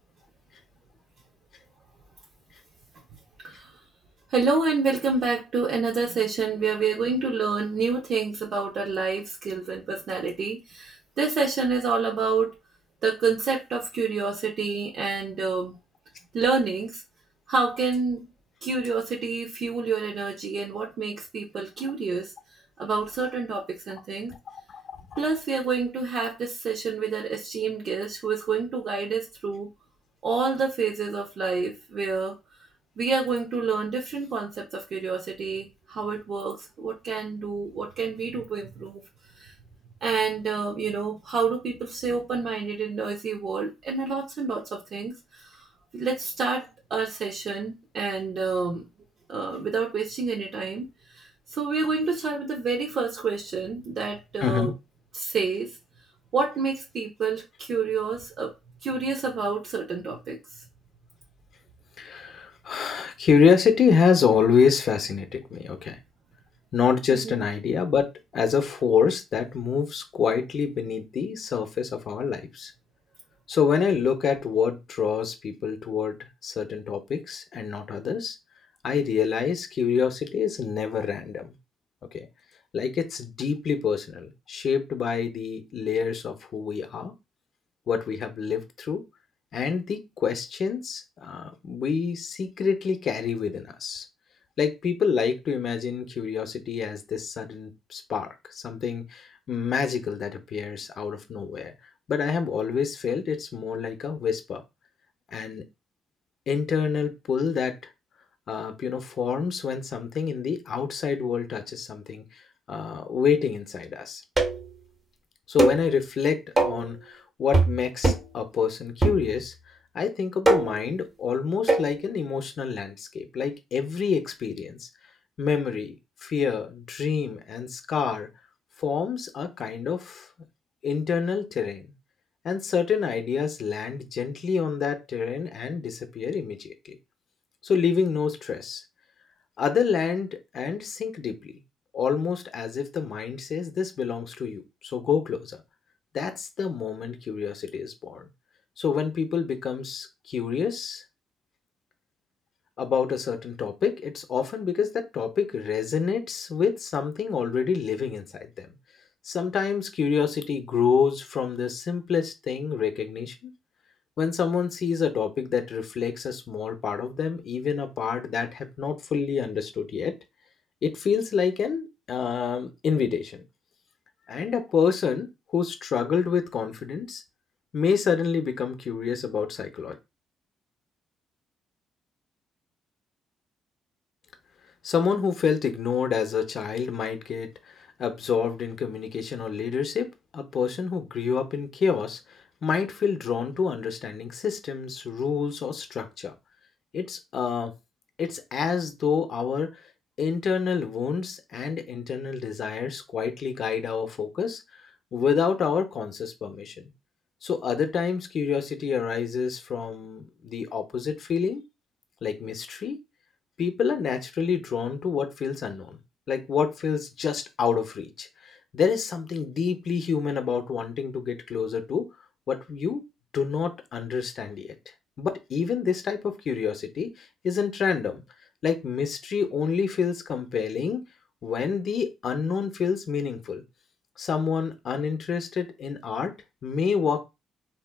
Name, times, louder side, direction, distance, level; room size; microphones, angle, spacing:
voice 1, 4.3-12.6 13.0-15.8 16.3-17.0 17.5-18.2 18.6-22.3 22.8-24.3 25.2-29.7 30.2-32.4 33.0-39.0 39.4-39.5 40.0-45.7 45.9-48.8 49.3-50.9 51.1-54.7 55.1-55.8 56.3-58.5 58.8-60.6 67.2-67.4, right 4 dB, 60° right, 0.6 m, -28 dB
voice 2, 24.5-25.2 54.4-54.7 62.0-66.0 66.7-72.7 73.5-76.2 76.4-78.4 78.8-81.6 82.1-82.3 82.7-87.1 87.9-89.0 89.5-94.0 94.6-101.7 102.1-104.6 105.3-105.6 106.5-107.8 108.5-112.2 112.7-114.2 115.5-119.5 119.9-124.9 125.4-125.9 126.2-128.3 128.8-130.3 130.8-131.9 132.4-137.0 137.6-138.8 139.6-141.5 141.9-145.6 146.1-148.2 148.8-151.0 152.8-158.7 159.2-163.5 164.2-170.1 170.8-173.4 174.3-175.3 175.5-177.2 177.7-180.0 184.8-187.7 188.0-190.1 190.3-192.2 192.6-196.3 196.9-197.7 198.2-199.8 200.2-204.6 205.1-206.9 207.4-211.6 212.2-213.0 213.6-216.0 216.3-222.1 222.5-223.0 223.3-224.7 225.2-228.2 228.6-231.1 231.4-233.6 234.2-236.3 236.6-237.2, left 6 dB, 60° left, 0.6 m, -27 dB
sound 1, 114.4-114.7 115.6-115.9 116.6-116.9 117.5-117.8 118.0-118.3 119.0-119.6 120.5-120.9 121.7-121.9, right 2 dB, 25° right, 0.9 m, -22 dB
3.3 x 2.7 x 2.2 m
cardioid pair, 90°, 0 cm